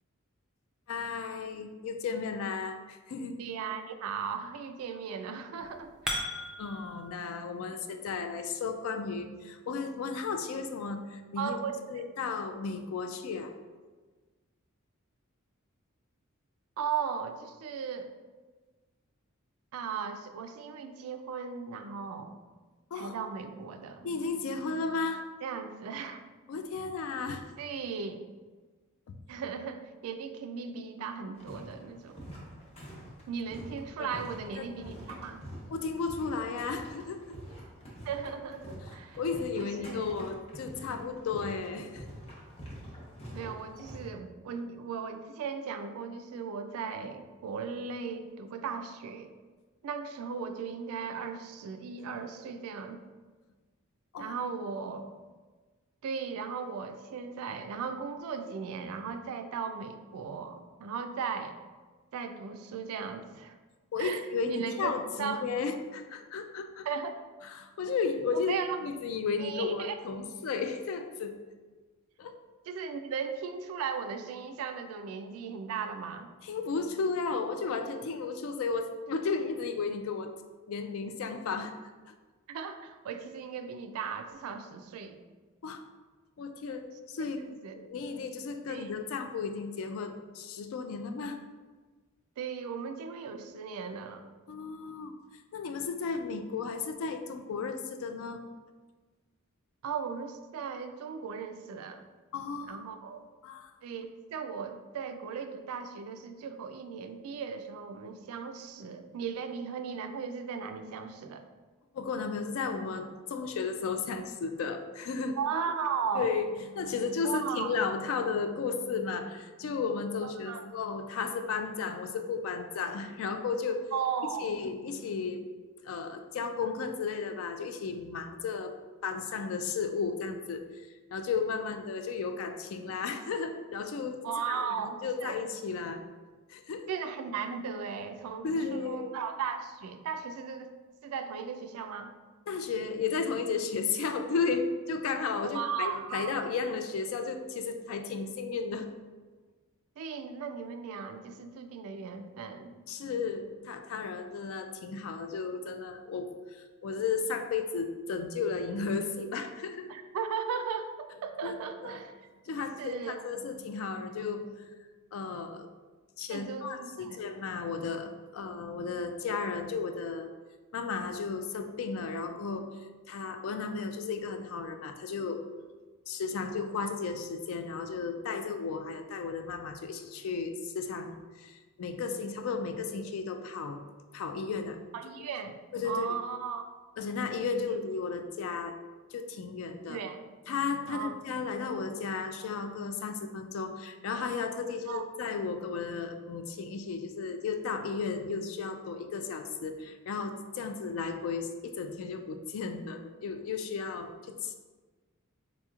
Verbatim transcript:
嗨，又见面啦。对呀，你好，又见面了。哦，那我们现在来说关于，我很我很好奇，为什么你会哦，我到美国去啊？哦，就是啊，是我是因为结婚，然后才哦，到美国的，你已经结婚了吗？这样子。我的天哪！对，年龄肯定比你大很多的那种。你能听出来我的年龄比你小吗？我听不出来呀、我一直以为你跟就是我就差不多诶。没有，我就是我我我之前讲过，就是我在国内读过大学，那个时候我就应该二十一二岁这样子。然后我对，然后我现在，然后工作几年，然后再到美国，然后再再读书这样子。我一直以为你能够你跳级到，耶，我就以我就我没有那么一直以为你跟我低，同岁这样子。就是你能听出来我的声音像那种年纪很大的吗？听不出啊，我就完全听不出，所以我我就一直以为你跟我年龄相仿。我其实应该比你大至少十岁，我天，所以是不是？你已经就是跟你的对丈夫已经结婚十多年了吗？对，我们结婚有十年了。哦，那你们是在美国还是在中国认识的呢？哦，我们是在中国认识的。然哦，后，对，在我在国内读大学的是最后一年毕业的时候，我们相识。你嘞？你和你男朋友是在哪里相识的？我跟我男朋友是在我们中学的时候相识的。哇哦，对，那其实就是挺哇，老套的故事嘛。就我们中学的时候，他是班长，我是副班长，然后就一起哦，一起呃交功课之类的吧，就一起忙着班上的事务这样子，然后就慢慢的就有感情啦，然后就自然而哇哦，就然就在一是起啦。真的很难得诶，从初中对，到大学，大学是这个是在同一个学校吗？大学也在同一间学校，对，就刚好就排排到一样的学校，就其实还挺幸运的。对，那你们俩就是注定的缘分。是他他人真的挺好的，就真的我我是上辈子拯救了银河系吧。就他这他是真的是挺好的人，就呃前段幸中时间嘛，我的呃我的家人就我的妈妈就生病了，然后过后他我的男朋友就是一个很好的人嘛，他就时常就花自己的时间，然后就带着我还有带我的妈妈就一起去，时常每个星差不多每个星期都跑跑医院的。哦，医院，对对对，哦，而且那医院就离我的家就挺远的，远，他他的哦家来到我的家需要个三十分钟，然后还要特地就是哦，载我跟我的母亲一起，就是又到医院又需要多一个小时，然后这样子来回一整天就不见了，又又需要去吃。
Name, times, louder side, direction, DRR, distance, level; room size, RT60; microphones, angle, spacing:
voice 1, 0.9-3.4 6.6-11.6 11.9-13.5 22.9-23.2 24.0-25.2 26.5-27.5 29.1-29.2 34.0-34.1 34.5-34.7 35.7-37.4 39.2-42.1 54.1-54.3 63.9-66.9 67.4-71.3 72.2-72.3 76.4-80.3 80.7-81.7 85.6-85.8 86.4-87.4 87.8-91.4 94.5-95.1 95.5-98.4 102.3-102.8 103.4-103.7 111.9-115.4 116.1-116.4 116.7-123.8 124.4-125.4 125.8-128.7 129.0-134.2 134.5-136.0 136.5-136.8 138.4-139.1 142.5-148.9 152.9-159.9 161.4-161.6 161.8-162.0 162.5-164.7 165.1-165.7 166.2-170.3 170.7-172.7 173.1-175.5 176.1-183.8 184.1-184.8 185.7-186.1 187.0-188.8 189.1-190.0 190.5-204.6, left 5 dB, 70° left, 7 dB, 0.3 m, -34 dB
voice 2, 3.4-6.5 11.4-12.1 16.8-18.1 19.7-22.4 22.9-24.1 25.4-26.2 27.6-28.2 29.3-32.3 33.3-35.4 38.0-39.2 39.6-40.1 43.3-49.3 49.8-53.0 54.2-55.2 56.0-61.6 62.1-63.5 64.0-65.5 66.9-67.2 68.3-68.8 69.4-70.0 72.7-76.3 82.5-85.2 87.4-87.8 88.7-88.9 92.4-94.3 99.8-102.0 102.7-103.3 103.8-111.4 115.4-116.3 117.2-117.7 120.2-120.7 123.9-124.6 134.2-135.4 136.9-140.7 141.0-142.1 145.4-146.4 150.0-152.7 159.9-162.1 162.6-163.2 166.3-167.2 184.9-185.6 185.8-186.7 189.9-190.2 190.9-191.2 194.9-195.0, right 6 dB, 80° right, 8 dB, 0.3 m, -37 dB
sound 1, 5.6-7.1, left 1 dB, 5° right, 0.4 m, -36 dB
sound 2, 31.3-44.1, equal, 30° left, 0.8 m, -46 dB
4.1 x 2.9 x 2.3 m, 1.3 s
head